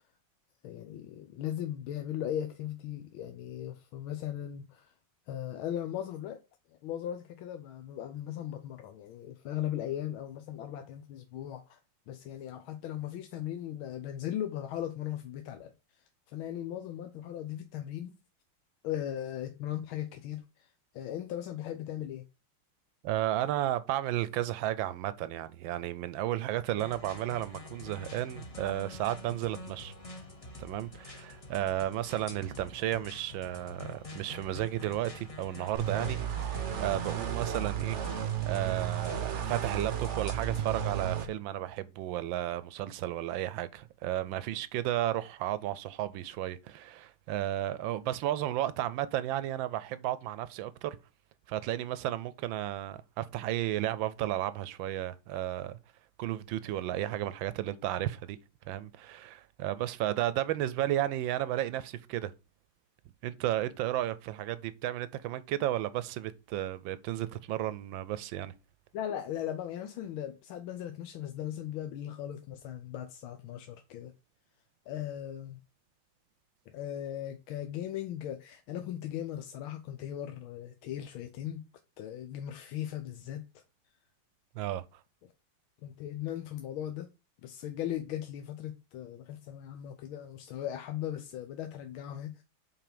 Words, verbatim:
يعني لازم بيعمل له اي اكتيفيتي يعني. فمثلا آه، انا معظم الوقت معظم الوقت كده كده ب- ببقى مثلا بتمرن يعني في اغلب الايام، او مثلا اربع ايام في الاسبوع. بس يعني او حتى لو مفيش تمرين بنزل له، بحاول اتمرن في البيت على الاقل. فانا يعني معظم الوقت بحاول اقضيه في التمرين. آه، اتمرنت حاجات كتير. آه، انت مثلا بتحب تعمل ايه؟ آه، انا بعمل كذا حاجة عامة يعني يعني من اول الحاجات اللي انا بعملها لما اكون زهقان، آه، ساعات بنزل اتمشى. تمام. آه، مثلا التمشية مش آه، مش في مزاجي دلوقتي او النهاردة يعني. آه، بقوم مثلا ايه، آه، فاتح اللابتوب ولا حاجة، اتفرج على فيلم انا بحبه ولا مسلسل ولا اي حاجة. آه، ما فيش كده اروح اقعد مع صحابي شوية. آه، بس معظم الوقت عامة يعني أنا بحب أقعد مع نفسي أكتر. فهتلاقيني مثلا ممكن آه، أفتح أي لعبة أفضل ألعبها شوية، كول اوف ديوتي ولا أي حاجة من الحاجات اللي أنت عارفها دي، فاهم؟ آه، بس فده ده بالنسبة لي يعني أنا بلاقي نفسي في كده. أنت أنت إيه رأيك في الحاجات دي؟ بتعمل أنت كمان كده ولا بس بت بتنزل تتمرن بس يعني؟ لا لا لا لا بقى، يعني مثلا ساعات بنزل اتمشى، بس ده مثلا بيبقى بالليل خالص، مثلا بعد الساعة اتناشر كده. آه آه كجيمنج، انا كنت جيمر الصراحة، كنت جيمر آه، تقيل شويتين، كنت جيمر في فيفا بالذات. اه. كنت ادمان في الموضوع ده، بس جالي جات لي فترة آه، دخلت ثانوية عامة وكده، مستواي حبة بس بدأت أرجعه هنا.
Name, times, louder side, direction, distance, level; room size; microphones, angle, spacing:
voice 1, 0.6-4.9 5.3-6.4 6.8-11.8 12.1-15.7 16.3-18.1 18.8-20.7 20.9-22.2 68.9-74.1 74.9-75.6 76.7-81.6 82.0-83.6 85.8-87.1 87.4-92.4, left 11 dB, 80° left, 1.5 m, -38 dB
voice 2, 23.0-29.9 30.6-38.0 38.4-51.0 51.5-55.8 56.2-58.4 58.7-62.3 63.2-68.5 84.5-84.8, right 13 dB, 75° right, 1.3 m, -33 dB
sound 1, 26.8-40.8, left 2 dB, 35° left, 0.6 m, -47 dB
sound 2, 35.7-41.3, right 9 dB, 55° right, 0.7 m, -33 dB
6.0 x 4.7 x 5.1 m
omnidirectional pair, 2.3 m